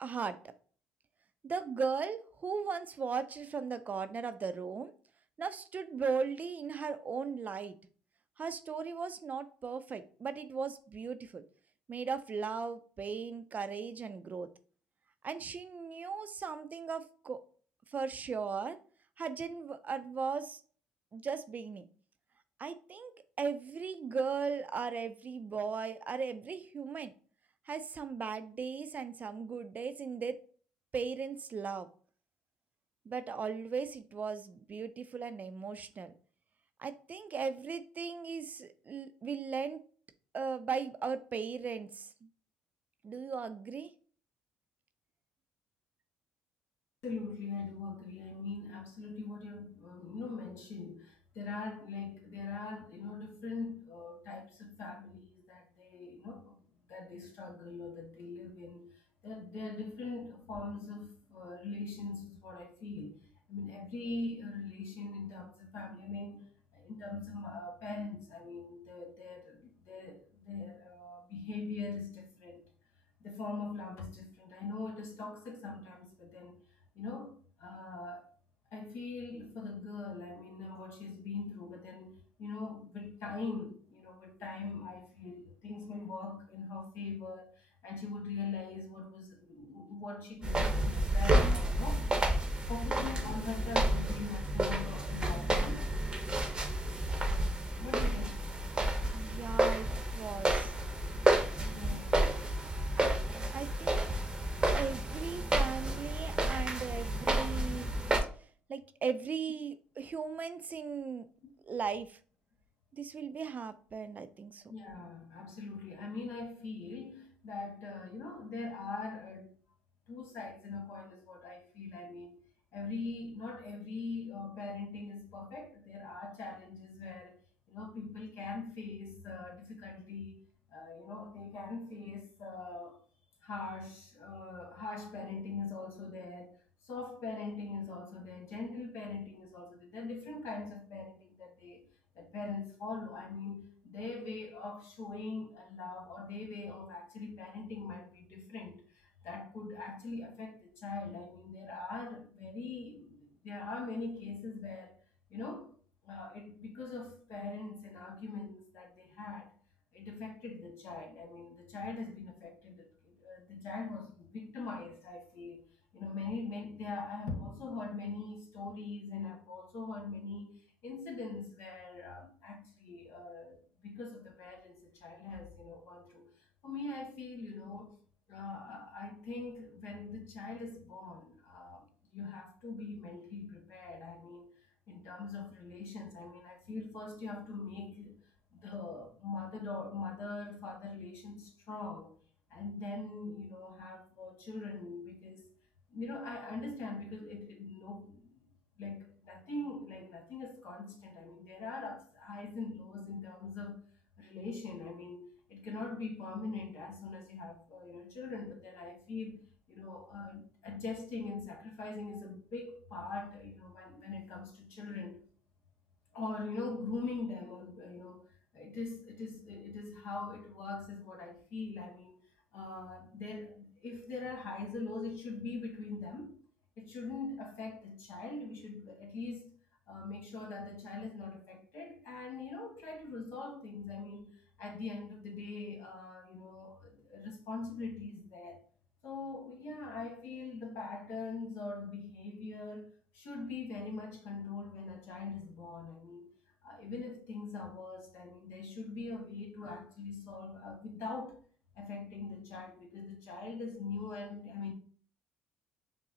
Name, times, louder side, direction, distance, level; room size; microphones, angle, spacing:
voice 1, 0.0-0.4 1.4-4.9 5.4-7.8 8.4-11.4 11.9-14.5 15.2-17.4 17.9-18.8 19.2-20.6 21.1-21.8 22.6-23.1 23.4-27.1 27.7-30.4 30.9-31.9 33.1-36.1 36.8-39.8 40.3-42.3 43.0-43.9 99.1-100.7 102.1-102.3 103.0-103.1 103.5-104.4 104.7-108.0 108.3-111.3 111.6-112.2 112.9-114.6, right 5 dB, 40° right, 0.4 m, -37 dB
voice 2, 47.0-56.6 56.9-58.9 59.2-63.2 63.5-72.6 73.2-76.6 76.9-77.3 77.6-78.3 78.7-92.1 92.5-95.9 97.8-98.4 101.6-102.3 107.8-107.9 114.7-119.5 120.1-122.4 122.7-127.3 127.7-130.4 130.7-133.0 133.4-136.6 136.8-141.9 142.1-155.0 155.3-155.7 156.0-159.5 159.9-165.6 165.9-170.5 170.8-176.3 176.6-177.9 178.3-181.9 182.1-184.5 184.9-188.2 188.5-192.1 192.5-195.5 195.9-198.4 198.8-203.8 204.2-215.2 216.1-218.3 218.5-222.2 222.5-226.3 226.8-229.4 229.9-238.6 239.0-242.9 243.1-246.3 246.6-251.4 251.7-254.7, left 4 dB, 70° left, 1.3 m, -42 dB
sound 1, 90.4-108.2, right 1 dB, 20° right, 0.8 m, -31 dB
5.4 x 2.0 x 2.7 m
supercardioid pair, 70°, 4 cm